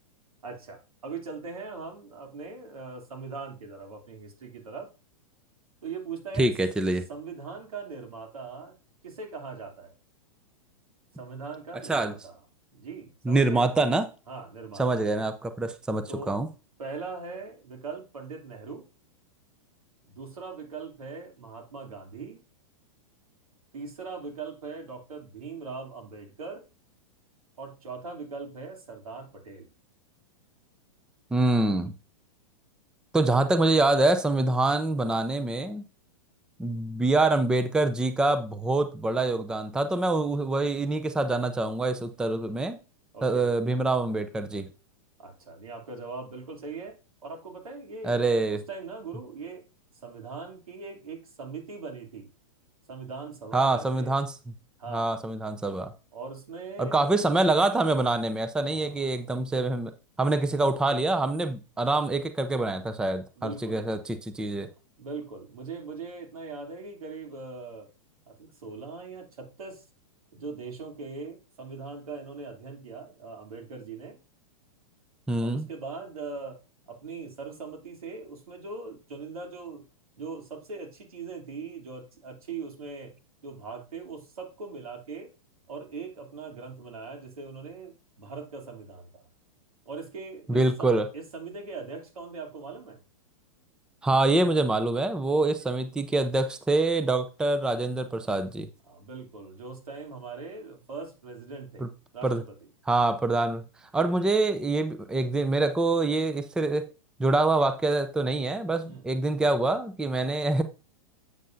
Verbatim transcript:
अच्छा, अभी चलते हैं हम अपने अ, संविधान की तरफ, अपनी हिस्ट्री की तरफ। तो ये पूछता है, ठीक है, चलिए। संविधान का निर्माता किसे कहा जाता है? संविधान का अच्छा, निर्माता। जी, समझ गए ना? निर्माता ना। हाँ, समझ निर्माता। गए, मैं आपका प्रश्न समझ तो चुका हूँ। पहला है विकल्प पंडित नेहरू, दूसरा विकल्प है महात्मा गांधी, तीसरा विकल्प है डॉक्टर भीमराव अंबेडकर, और चौथा विकल्प है सरदार पटेल। हम्म तो जहां तक मुझे याद है, संविधान बनाने में बी आर अम्बेडकर जी का बहुत बड़ा योगदान था, तो मैं उ- वही इन्हीं के साथ जाना चाहूंगा इस उत्तर में। अ, ओके। भीमराव अम्बेडकर जी। अच्छा, नहीं, आपका जवाब बिल्कुल सही है। और आपको पता है, ये अरे। उस टाइम ना गुरु, ये संविधान की एक एक समिति बनी थी, संविधान सभा हाँ, करके। संविधान। हाँ। हाँ, संविधान सभा। और और उसमें काफी समय लगा था हमें बनाने में, ऐसा नहीं है कि हाँ, एकदम से हम, हमने किसी का उठा लिया, हमने आराम एक एक करके बनाया था शायद, हर बिल्कुल जगह अच्छी अच्छी चीजें। बिल्कुल। मुझे मुझे इतना याद है कि करीब आई थिंक सोलह या छत्तीस जो देशों के संविधान का इन्होंने अध्ययन किया, अ, अंबेडकर जी ने। और हम्म उसके बाद अ, अपनी सर्वसम्मति से उसमें जो चुनिंदा, जो जो सबसे अच्छी चीजें थी, जो अच्छ- अच्छी उसमें जो भाग थे, उस सबको मिला के और एक अपना ग्रंथ बनाया, जिसे उन्होंने भारत का संविधान कहा। और इसके इस सम, बिल्कुल। इस समिति के अध्यक्ष कौन थे, आपको मालूम है? हाँ, ये मुझे मालूम है, वो इस समिति के अध्यक्ष थे डॉक्टर राजेंद्र प्रसाद जी। हाँ, बिल्कुल, जो उस टाइम हमारे फर्स्ट प्रेसिडेंट थे, पर, पर, राष्ट्रपति। हाँ, प्रधान। और मुझे ये एक दिन मेरे को ये इससे जुड़ा हुआ वाक्य तो नहीं है, बस हम्म। एक दिन क्या हुआ कि मैंने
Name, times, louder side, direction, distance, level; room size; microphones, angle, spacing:
voice 1, 0.4-4.9 5.8-6.5 7.1-8.7 9.0-9.9 11.2-12.4 12.7-13.7 14.3-15.0 16.1-16.3 16.8-18.8 20.0-22.4 23.7-26.6 27.6-29.7 40.2-40.4 43.1-43.5 45.2-46.9 47.2-49.6 50.0-52.3 52.9-54.1 54.8-55.1 56.1-57.2 58.7-59.1 63.4-63.9 65.0-67.9 68.3-69.8 70.3-74.2 75.4-76.6 76.9-79.8 80.2-83.1 83.4-85.3 85.7-89.2 89.8-90.9 91.1-93.0 98.9-101.9 102.1-102.3 108.9-109.0, right 4 dB, 90° right, 2.8 m, -40 dB
voice 2, 6.4-7.1 11.9-12.1 13.2-14.1 14.8-16.5 31.3-31.9 33.1-35.8 36.6-42.8 43.2-44.7 48.0-48.6 53.5-54.3 54.9-55.9 56.8-59.9 60.2-64.7 75.3-75.7 90.5-91.1 94.0-98.7 101.8-101.9 102.2-102.4 102.9-103.6 103.9-106.9 107.2-110.6, right 2 dB, 5° right, 0.5 m, -25 dB
8.0 x 7.4 x 2.6 m
hypercardioid pair, 130°, 18 cm